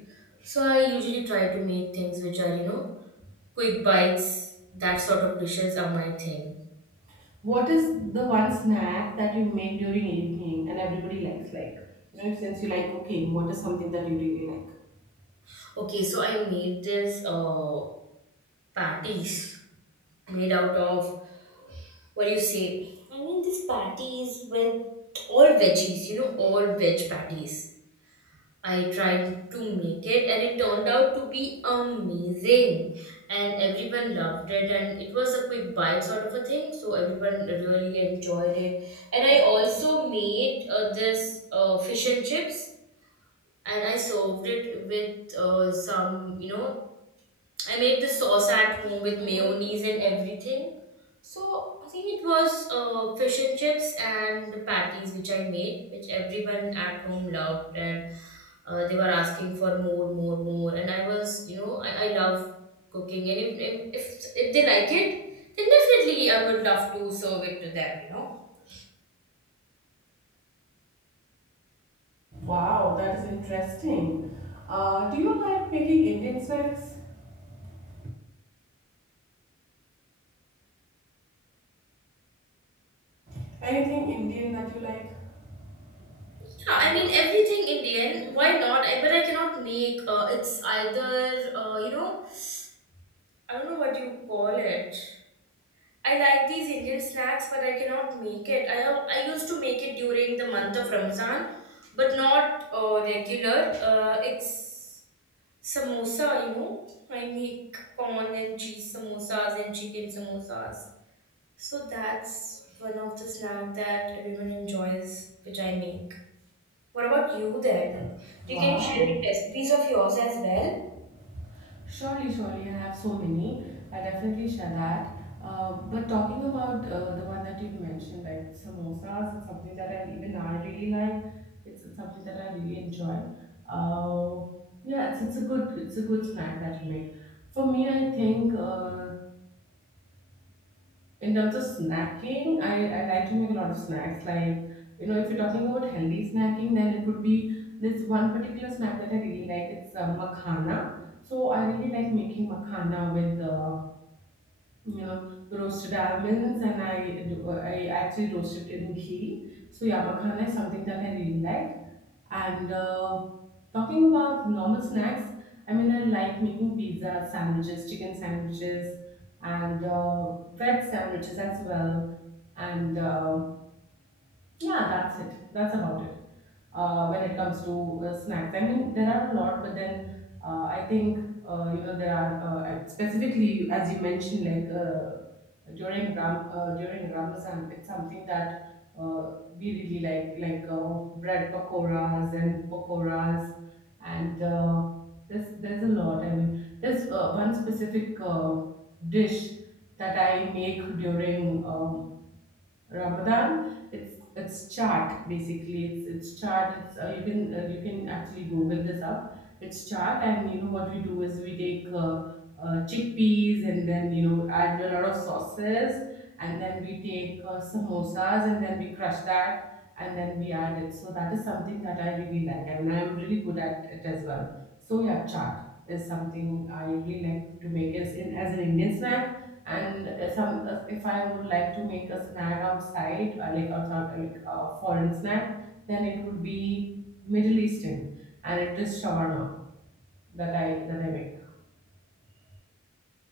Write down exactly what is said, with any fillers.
So I usually try to make things which are, you know, quick bites. That sort of dishes are my thing. What is the one snack that you make during evening and everybody likes? Like, you know, since you like cooking, what is something that you really like? Okay, so I made this uh, patties made out of, what do you say? I mean, this patties with all veggies, you know, all veg patties. I tried to make it and it turned out to be amazing. And everyone loved it, and it was a quick bite sort of a thing, so everyone really enjoyed it. And I also made uh, this uh, fish and chips, and I served it with uh, some, you know, I made the sauce at home with mayonnaise and everything. So I think it was uh, fish and chips and the patties which I made, which everyone at home loved, and uh, they were asking for more, more, more. And I was, you know, I, I love cooking, and if, if if if they like it, then definitely I would love to serve it to them. You know. Wow, that is interesting. Uh, do you like making Indian snacks? Anything Indian that you like? Yeah, I mean everything Indian. Why not? I, but I cannot make. Uh, it's either uh, you know, I don't know what you call it. I like these Indian snacks, but I cannot make it. I have, I used to make it during the month of Ramzan, but not uh, regular. Uh, it's samosa, you know. I make corn and cheese samosas and chicken samosas. So that's one of the snack that everyone enjoys, which I make. What about you then? You can share the Wow. recipes of yours as well. Surely, surely, I have so many. I definitely share that. Uh, but talking about uh, the one that you mentioned, like samosas, it's something that I even I really like. It's, it's something that I really enjoy. Uh, yeah, it's, it's a good it's a good snack that you make. For me, I think uh, in terms of snacking, I, I like to make a lot of snacks. Like, you know, if you're talking about healthy snacking, then it would be this one particular snack that I really like. It's uh, makhana. So I really like making makhana with uh, you know, roasted almonds, and I do, I actually roast it in ghee. So yeah, makhana is something that I really like. And uh, talking about normal snacks, I mean, I like making pizza, sandwiches, chicken sandwiches, and uh, bread sandwiches as well. And uh, yeah, that's it. That's about it. Uh, when it comes to uh, snacks, I mean, there are a lot, but then uh, I think uh, you know there are uh, specifically as you mentioned, like uh, during Ram uh, during Ramazan, it's something that uh, we really like, like uh, bread pakoras and pakoras, and uh, there's there's a lot. I mean, there's uh, one specific uh, dish that I make during. Um, Ramadan, it's it's chaat basically. It's it's chaat. It's uh, you can uh, you can actually Google this up. It's chaat, and you know what we do is we take uh, uh, chickpeas and then you know add a lot of sauces, and then we take uh, samosas and then we crush that and then we add it. So that is something that I really like. I mean, I'm really good at it as well. So yeah, chaat is something I really like to make as in as an Indian snack, and uh, some uh, if I would like to make a snack outside, uh, like outside like a foreign snack, then it would be Middle Eastern, and it is shawarma that I that I make.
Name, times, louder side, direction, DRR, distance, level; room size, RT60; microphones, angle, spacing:
voice 1, 0.4-2.8 3.6-6.5 15.5-17.8 18.7-19.6 20.3-21.1 21.6-21.9 22.2-24.7 25.3-27.6 28.6-42.7 43.6-46.8 47.6-50.7 51.3-62.4 62.9-65.1 65.6-68.3 68.7-68.8 86.6-92.7 93.5-95.2 96.0-101.5 101.9-104.6 105.6-106.7 107.1-107.5 108.0-110.7 111.6-115.2 115.5-116.0 116.9-120.8, right 2 dB, 70° right, -1 dB, 0.7 m, -26 dB
voice 2, 7.4-11.7 12.1-14.6 72.3-78.1 83.3-86.7 117.9-118.1 118.4-119.1 121.4-131.3 131.7-133.3 133.7-134.5 134.8-139.1 141.2-150.9 151.3-153.8 154.8-159.4 159.8-161.7 162.3-163.3 163.7-165.2 165.7-168.9 169.4-172.1 172.6-173.5 174.6-176.1 176.7-185.2 185.7-188.5 188.9-193.4 194.0-194.9 195.3-198.6 199.0-199.5 200.0-202.1 202.9-204.1 204.4-209.3 209.6-212.3 212.6-219.6 220.0-224.5 224.9-225.6 225.9-235.5 235.9-236.9 237.2-238.0 238.4-239.5 240.3-241.3, equal, 35° right, -4 dB, 0.4 m, -29 dB
2.5 x 2.2 x 2.6 m, 0.85 s
head